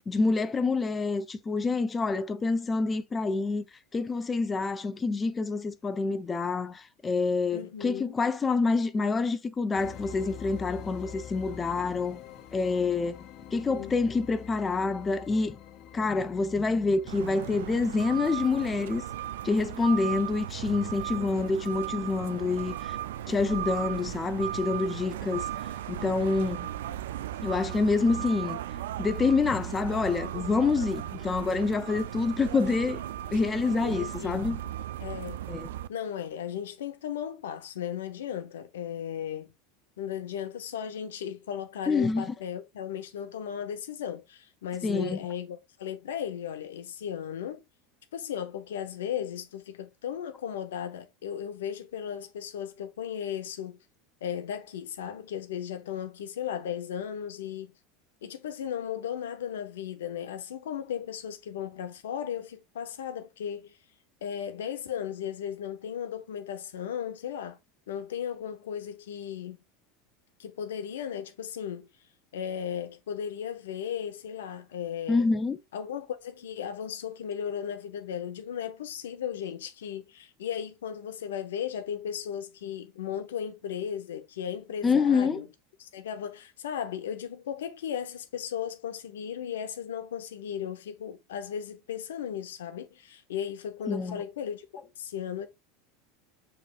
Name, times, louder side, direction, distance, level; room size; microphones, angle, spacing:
voice 1, 0.1-3.7 3.9-12.2 12.5-13.2 13.5-15.6 15.9-19.0 19.4-23.0 23.3-25.5 25.9-26.7 27.4-28.6 29.0-33.0 33.3-34.6 35.5-35.7 41.9-42.2 44.8-45.2 75.1-75.6 84.8-85.4 93.9-94.2, left 4 dB, 20° left, 0.4 m, -27 dB
voice 2, 7.5-8.1 13.7-13.9 33.6-34.5 35.0-35.4 35.9-39.5 40.0-47.6 48.1-53.8 54.2-57.7 58.2-63.8 64.2-67.6 67.9-69.6 70.4-71.9 72.3-75.3 75.7-85.5 85.8-94.7 95.0-95.5, left 9 dB, 85° left, 0.7 m, -36 dB
sound 1, 9.7-19.0, left 9 dB, 50° left, 0.8 m, -46 dB
sound 2, 17.1-35.9, right 12 dB, 80° right, 0.3 m, -36 dB
6.7 x 3.2 x 2.4 m
hypercardioid pair, 100°, 0 cm